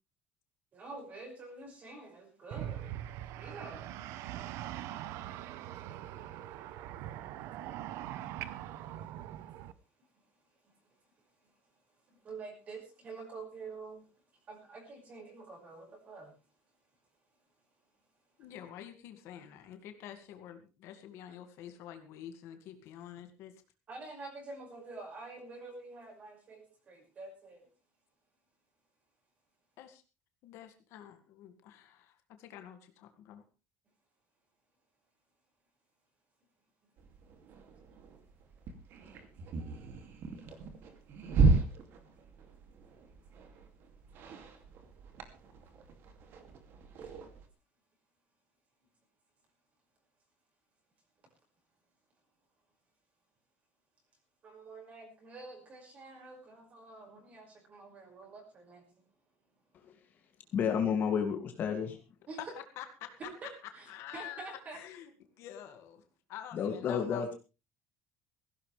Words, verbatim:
No, bitch, I'm just saying, it's good. Yeah. But like this chemical peel, I, I keep saying chemical peel, what the fuck? Yeah, why you keep saying that? Ain't think that shit where that should be on your face for like weeks and it keep peeling and shit? I didn't have a chemical peel. I literally had my face scraped. That's it. That's that's um. I think I know what you're talking about. I'm on that good cushion alcohol. One of y'all should come over and roll up for me. Bet I'm on my way with status. Yo, I don't that even was, know. That was, that was,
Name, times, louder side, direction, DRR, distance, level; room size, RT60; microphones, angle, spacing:
voice 1, 0.7-2.9 3.4-3.9 12.2-14.1 14.5-16.3 23.9-27.6 54.4-58.8 62.3-62.5 63.2-64.8, right 3 dB, 30° right, 0 dB, 5.9 m, -47 dB
sound 1, 2.5-9.7, right 12 dB, 65° right, 1.0 m, -42 dB
voice 2, 18.4-23.5 29.8-30.0 30.4-33.4 62.8-63.1 63.9-65.1 65.4-66.0 66.3-67.3, left 10 dB, 60° left, 7 dB, 2.1 m, -48 dB
sound 2, 37.0-47.5, right 3 dB, 45° right, 2.5 m, -35 dB
voice 3, 60.5-62.0 66.5-67.3, left 7 dB, 40° left, 4 dB, 2.4 m, -31 dB
17.5 x 16.0 x 3.4 m, 0.31 s
cardioid pair, 170°, 5 cm